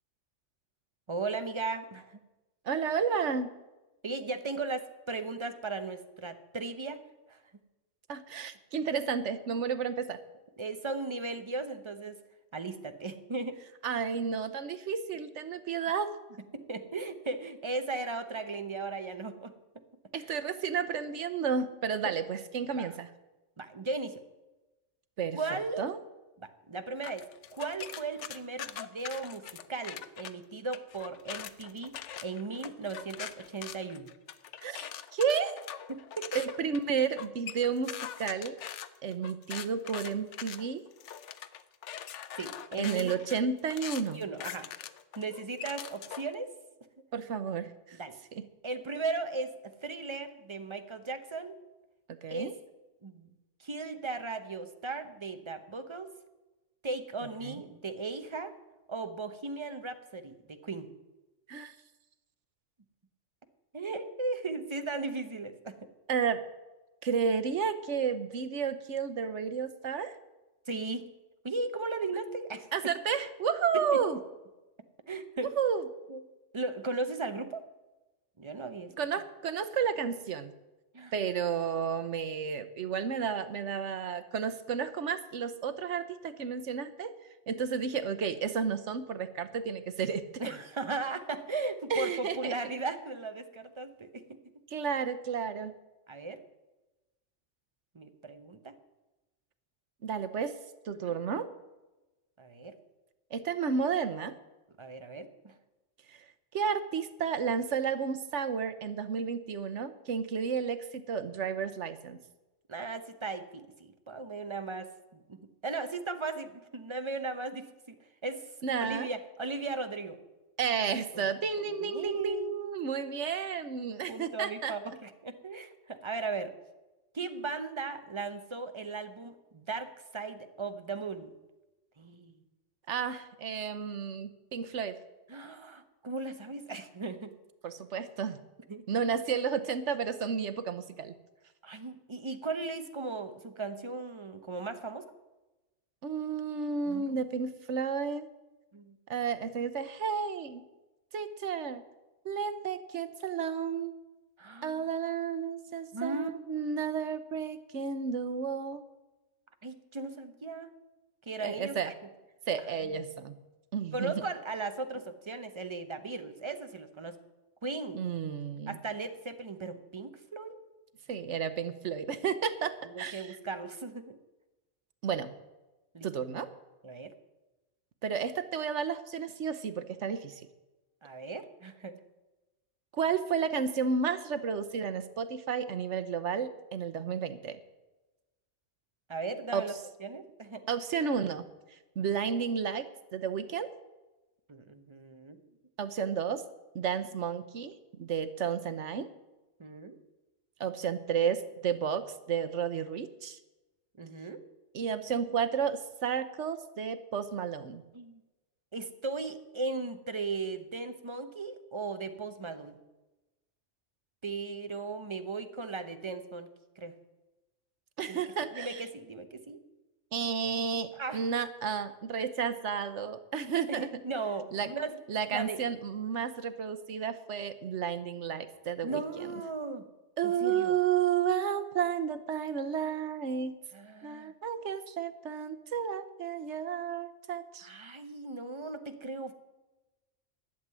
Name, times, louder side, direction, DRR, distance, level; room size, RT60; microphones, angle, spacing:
voice 1, 1.1-2.2 4.0-7.0 7.3-7.4 10.6-12.2 12.5-13.6 16.5-19.8 22.0-22.1 22.7-23.0 23.6-24.2 25.3-25.8 26.4-31.9 32.2-34.1 35.9-36.4 42.4-43.2 44.1-44.7 45.2-46.5 48.0-48.1 48.6-51.6 52.3-52.5 53.0-53.3 53.6-56.1 56.8-58.5 58.9-60.9 63.7-65.9 70.7-71.1 71.4-72.7 73.9-74.0 75.1-75.5 76.1-76.2 76.5-77.7 78.4-78.9 80.9-81.1 90.4-94.4 96.1-96.4 97.9-98.7 101.0-101.2 102.4-102.8 104.8-105.5 112.7-118.0 118.2-118.5 118.8-120.2 121.1-121.3 121.6-122.7 123.8-126.5 127.1-131.3 132.0-132.4 135.3-137.3 138.7-138.8 141.6-145.1 146.9-147.0 148.7-149.0 154.4-154.9 155.9-156.3 159.6-160.7 161.3-161.9 162.8-162.9 163.9-167.2 167.6-168.0 168.7-170.6 172.8-174.2 175.9-176.1 176.8-177.1 181.0-182.0 189.1-189.7 190.0-190.6 194.5-195.4 199.6-200.0 204.0-204.4 207.9-208.2 208.7-212.8 214.2-216.5 216.8-217.0 218.1-218.2 218.5-219.6 220.9-221.2 223.7-225.0 225.3-225.6 228.8-229.8 230.2-230.8 233.7-234.3 237.6-239.3, right 3 dB, 25° right, 9 dB, 0.9 m, -37 dB
voice 2, 2.6-3.5 8.1-10.2 13.8-16.1 20.1-23.1 25.2-25.4 25.8-26.0 34.6-35.5 36.3-38.6 39.0-40.8 42.8-44.2 47.1-48.0 48.3-48.4 52.1-52.5 57.4-57.6 61.5-61.7 66.1-66.4 67.0-70.1 72.7-74.2 75.4-75.9 79.0-80.5 81.1-87.1 87.5-90.2 91.9-92.5 94.7-95.7 100.0-100.6 100.8-101.5 103.3-104.3 106.1-106.2 106.5-112.2 118.6-119.1 120.6-124.7 132.9-134.9 137.6-138.4 138.9-141.1 146.0-148.3 149.1-150.6 151.1-151.8 152.2-153.9 154.6-158.8 161.4-161.9 162.5-163.4 163.7-164.2 167.9-168.8 171.1-173.4 175.0-175.3 176.0-176.5 178.0-180.4 182.9-187.6 189.5-189.6 190.7-191.4 192.0-193.7 195.8-196.4 196.7-199.1 200.6-203.4 204.7-207.8 218.0-218.8 220.1-223.9 224.5-224.7 225.1-229.0 230.2-233.5 234.0-237.7, right 7 dB, 85° right, 11 dB, 1.2 m, -32 dB
Squeaky Rattling Bike, 27.0-30.3 30.7-46.3, left 9 dB, 90° left, 1.0 m, -42 dB
11.5 x 7.5 x 9.6 m, 1.1 s
omnidirectional pair, 1.2 m